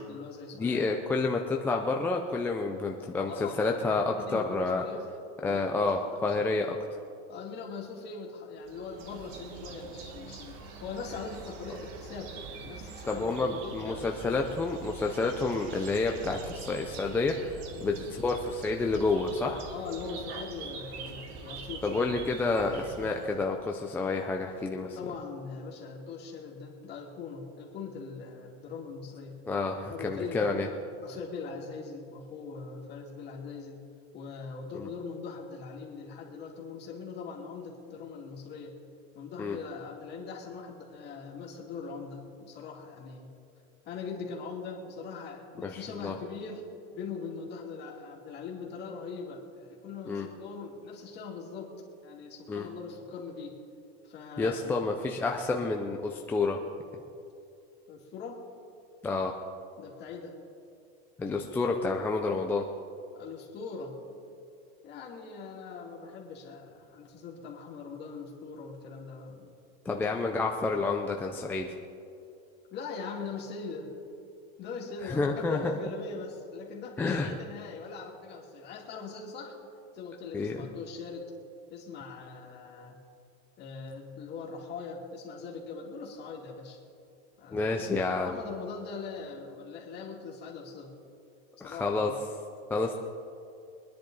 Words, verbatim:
دي آه، كل ما تطلع بره كل ما بتبقى مسلسلاتها اكتر. اه, آه آه، قاهرية اكتر. أمينة وميسون فيه متح... يعني اللي هو بره الخليج شوية مش هو نفس عادات التقليد تحسها نفس طب هما مسلسلاتهم مسلسلاتهم اللي هي بتاعت الص- الصعيدية بتتصور في الصعيد اللي جوه، صح؟ اه اللي هو الصعيد طب قول لي والمنصورة. كده اسماء كده او قصص او اي حاجة، احكي لي مثلا. طبعا يا باشا الضوء الشارد ده ده أيقونة أيقونة ال- الدراما المصرية. اه أحمد كان بيتكلم عن خالد، ايه؟ رفيع بيه العزايزي وأخوه فارس بيه العزايزي، و- ودور مم. ودور ممدوح عبد العليم اللي لحد دلوقتي هم مسمينه طبعا عمدة الدراما المصرية. ممدوح عبد مم. عبد العليم ده أحسن واحد آه، مثل دور العمدة بصراحة يعني. أنا جدي كان عمدة بصراحة، ما في شاء شبه الله. كبير بينه وبين ممدوح عبد الع- عبد العليم بطريقة رهيبة. آه، كل ما مم. بمسك دور نفس الشبه بالظبط يعني سبحان الله مم. بتفكرني بيه. ف يا اسطى مفيش احسن من اسطورة. الصورة اه، ده بتاع ايه ده؟ الاسطورة بتاع محمد رمضان. الأسطورة. يعني أنا ما بحبش المسلسلات بتاع محمد رمضان الأسطورة والكلام ده. طب يا عم جعفر العمدة كان صعيدي. لا يا عم ده مش صعيدي ده. ده مش صعيدي، ده هو كان بيعمل جلابية بس، لكن ده مش صعيدي نهائي ولا أعرف حاجة عن الصعيد. عايز تعرف الصعيدي صح؟ زي ما قلت لك اسمع ايه. الضوء الشارد، اسمع آه، آه، اللي هو الرحايا، اسمع ذئب الجبل، دول الصعايدة يا باشا. ماشي يا عم. محمد رمضان ده لا لا لا يمت للصعايدة بصلة بصراحة يعني. خلاص خلاص.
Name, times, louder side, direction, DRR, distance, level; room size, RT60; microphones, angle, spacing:
voice 1, 0.0-0.9 3.3-5.1 5.4-6.8 7.3-14.0 17.7-17.9 19.7-22.0 24.9-29.4 29.9-30.8 31.0-33.8 34.1-38.8 39.1-43.3 43.8-46.7 46.9-51.7 52.0-53.6 54.0-55.1 57.9-58.4 59.8-60.3 63.1-64.0 64.8-69.6 69.9-70.0 70.7-70.8 72.7-73.9 74.6-79.6 79.9-81.3 81.7-83.0 83.6-86.8 87.4-87.9 88.2-90.9 91.6-92.2, left 5 dB, 30° left, -2 dB, 2.6 m, -41 dB
voice 2, 0.6-4.8 5.4-6.8 13.1-19.6 21.8-25.0 29.5-30.7 34.7-34.9 39.4-39.6 45.6-46.1 50.1-50.3 52.5-52.7 54.4-56.6 59.0-59.3 61.2-62.7 69.9-71.7 75.0-75.7 77.0-77.3 80.3-80.6 87.5-88.4 91.6-92.1 92.7-93.1, left 3 dB, 5° left, 1 dB, 0.3 m, -29 dB
sound 1, 8.6-23.5, right 5 dB, 50° right, 1.6 m, -44 dB
23.5 x 10.5 x 3.9 m, 2.5 s
supercardioid pair, 155°, 32 cm